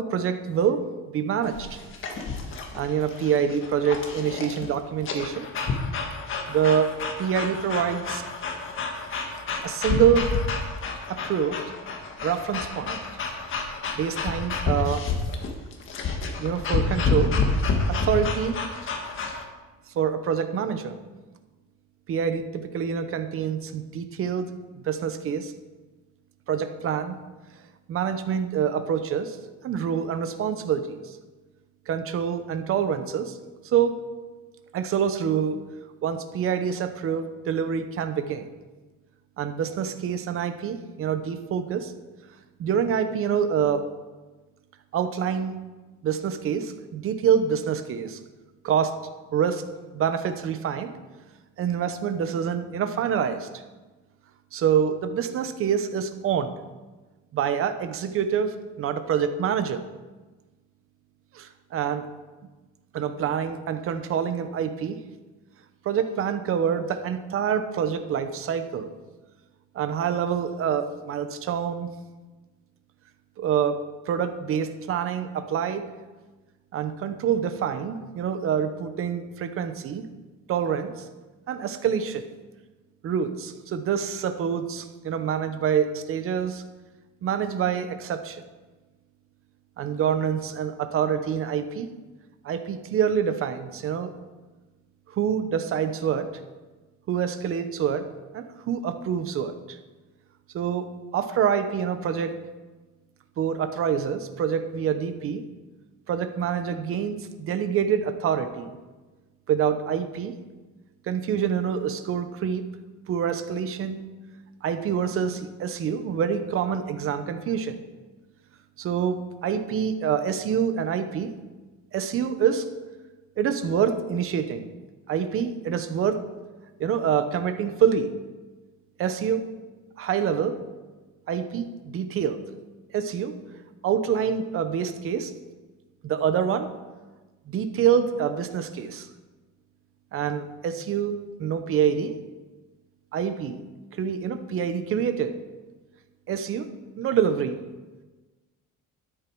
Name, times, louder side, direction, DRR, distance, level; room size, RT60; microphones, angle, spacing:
voice 1, 0.0-1.8 2.7-5.5 6.5-6.9 7.2-8.2 9.6-10.3 11.1-11.6 12.2-13.0 13.9-15.0 16.4-17.3 17.9-18.6 19.9-21.0 22.1-24.5 24.7-25.5 26.5-27.2 27.9-29.4 29.6-31.2 31.9-33.4 33.6-34.0 34.7-35.6 36.0-38.5 39.4-41.9 42.6-43.9 44.9-45.6 46.0-48.2 48.6-49.0 49.3-49.6 49.9-50.9 51.6-53.5 54.5-56.5 57.3-59.8 61.3-62.1 62.9-65.0 65.8-68.9 69.7-71.9 73.4-73.8 74.1-75.8 76.7-80.0 80.5-81.1 81.5-82.3 83.0-86.6 87.2-88.4 89.8-91.9 92.4-94.1 95.1-96.3 97.1-98.1 98.3-99.8 100.5-102.4 103.4-105.4 106.1-108.8 109.5-110.3 111.1-112.6 113.1-114.0 114.6-117.8 118.8-121.3 121.9-122.6 123.4-124.7 125.1-126.2 126.8-128.1 129.0-129.5 130.0-130.6 131.3-132.4 132.9-133.3 133.8-135.3 136.0-136.7 137.5-139.1 140.1-142.1 143.1-143.6 143.9-145.3 146.3-146.7 147.0-147.6, right 8 dB, 45° right, 9 dB, 0.9 m, -26 dB
sound 1, 1.5-19.4, left 4 dB, 40° left, 1.6 m, -29 dB
13.0 x 10.5 x 4.7 m, 1.2 s
cardioid pair, 180°, 31 cm